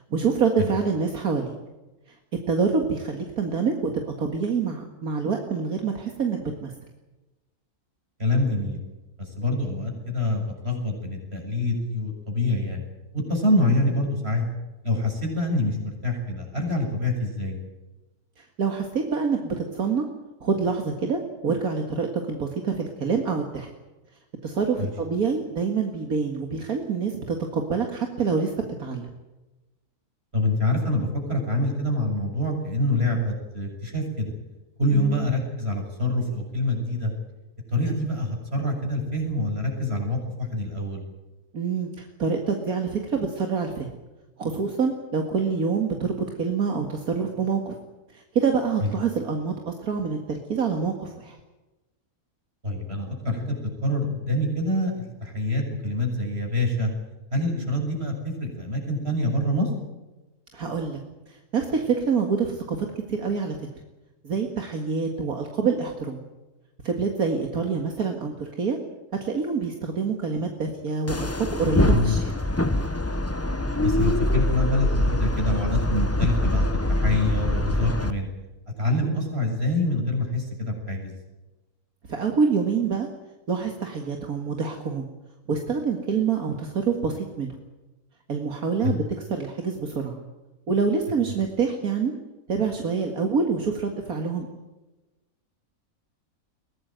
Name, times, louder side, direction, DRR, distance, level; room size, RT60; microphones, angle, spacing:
voice 1, 0.1-1.5 2.5-3.7 4.2-6.7 18.4-20.1 20.4-23.7 24.4-29.1 34.9-35.3 41.5-43.9 44.4-47.8 48.1-51.4 60.5-61.0 61.3-63.6 64.2-66.2 66.8-68.8 69.2-72.3 79.1-79.3 82.1-83.1 83.5-85.1 85.5-87.6 88.3-89.0 89.3-90.2 90.7-92.1 92.5-94.5, right 5 dB, 70° right, 3 dB, 2.4 m, -26 dB
voice 2, 8.2-8.8 9.2-12.8 13.1-14.4 14.8-17.6 24.8-24.9 30.3-34.3 34.8-37.1 37.7-41.0 48.8-48.9 52.6-53.6 53.8-54.9 55.2-56.9 57.3-59.7 71.8-72.2 73.8-78.3 78.8-81.1 88.8-88.9, left 1 dB, 40° right, 1 dB, 7.4 m, -26 dB
sound 1, 71.1-78.1, left 1 dB, 10° left, 0.8 m, -24 dB
22.5 x 18.0 x 9.2 m, 1.1 s
omnidirectional pair, 1.6 m